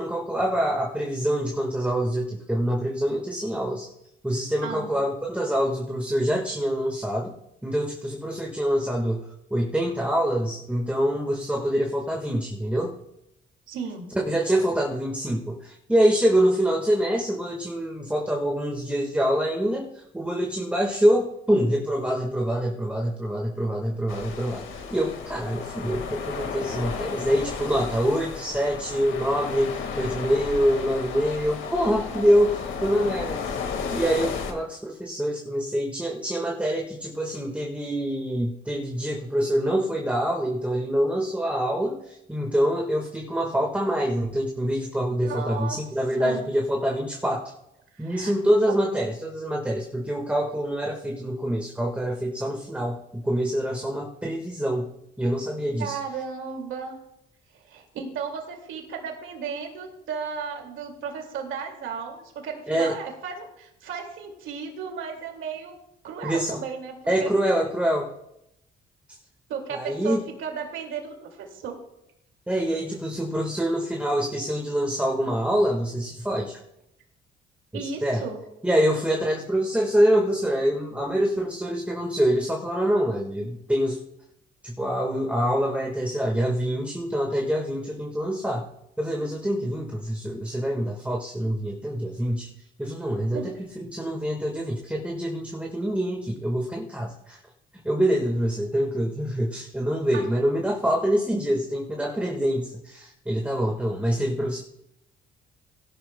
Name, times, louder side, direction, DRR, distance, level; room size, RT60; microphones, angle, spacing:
voice 1, 0.0-3.9 4.2-7.3 7.6-12.9 14.2-33.6 33.9-47.5 48.0-56.0 62.7-62.9 66.2-66.6 67.1-68.1 69.7-70.2 72.5-76.6 77.7-78.2 78.6-84.0 84.6-88.7 89.0-92.5 92.8-97.4 97.8-104.6, equal, 5° right, 0 dB, 1.6 m, -25 dB
voice 2, 13.7-14.1 45.2-45.8 46.2-46.4 47.9-48.3 55.8-57.0 57.7-65.7 66.0-66.9 67.2-67.3 69.5-71.8 77.7-78.4 93.3-93.5 100.1-100.2, right 6 dB, 85° right, 2 dB, 2.3 m, -34 dB
sound 1, 24.1-34.5, left 5 dB, 75° left, 1.8 m, -33 dB
17.0 x 11.5 x 2.2 m, 0.82 s
cardioid pair, 90°, 20 cm